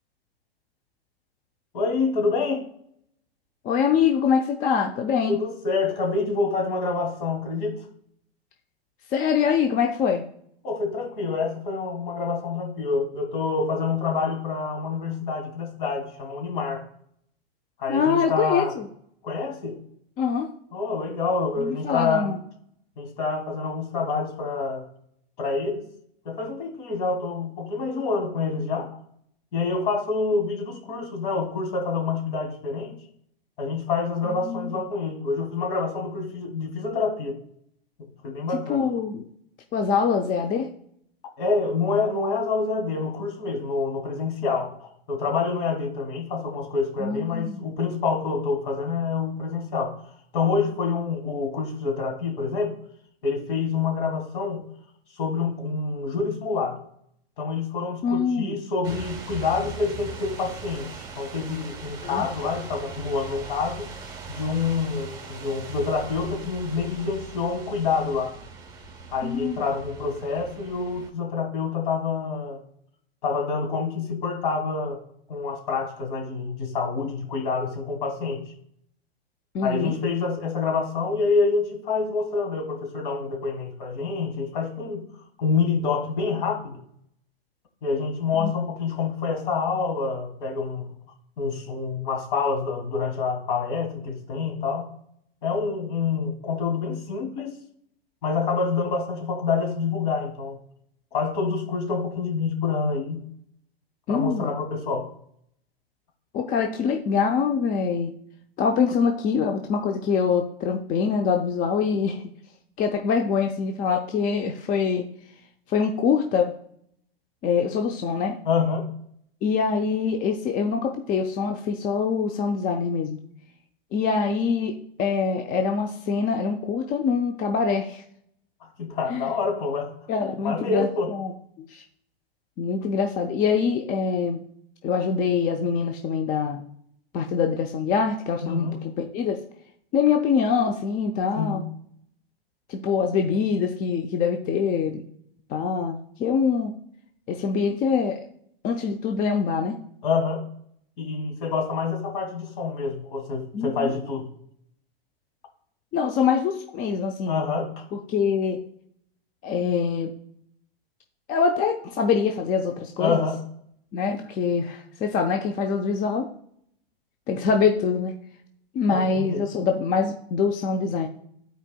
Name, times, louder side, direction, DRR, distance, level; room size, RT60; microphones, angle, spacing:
voice 1, 1.7-2.6 5.3-7.8 10.6-16.8 17.8-18.7 19.2-19.8 20.7-22.3 23.0-24.9 25.4-25.8 26.3-28.9 29.5-33.0 33.6-37.4 38.0-38.8 41.4-50.0 50.3-52.7 53.2-54.7 55.2-56.8 57.4-63.9 64.3-68.3 69.1-72.6 73.2-75.0 75.3-78.4 79.6-85.1 85.4-86.8 87.8-90.9 91.4-94.9 95.4-97.6 98.2-100.6 101.1-103.3 104.1-105.1 118.5-118.9 128.8-129.9 130.2-131.1 138.4-138.8 141.4-141.7 150.0-150.5 151.0-154.3 157.3-157.9 163.0-163.4 168.9-169.4, left 4 dB, 55° left, 4 dB, 1.8 m, -27 dB
voice 2, 3.6-5.4 9.1-10.2 17.9-18.9 20.2-20.5 21.6-22.4 34.3-34.8 38.7-39.3 39.7-40.7 47.0-47.7 58.0-58.6 62.1-62.2 69.2-69.6 79.5-80.0 88.4-88.5 104.1-104.5 106.3-108.1 108.6-112.2 112.8-115.1 115.7-116.5 117.4-118.4 119.4-123.2 123.9-128.0 129.1-129.3 130.1-131.3 131.6-131.8 132.6-134.4 134.8-136.6 137.1-138.7 139.0-139.4 139.9-141.6 142.7-145.0 145.5-146.7 147.3-148.2 148.6-149.8 153.5-153.9 155.9-157.4 157.9-158.6 159.4-160.1 161.3-163.2 163.9-166.3 167.3-168.1 168.7-171.1, left 6 dB, 25° left, 4 dB, 0.6 m, -24 dB
sound 1, 58.8-71.1, right 5 dB, 10° right, 1.2 m, -40 dB
12.5 x 4.6 x 2.3 m, 0.68 s
hypercardioid pair, 110°, 30 cm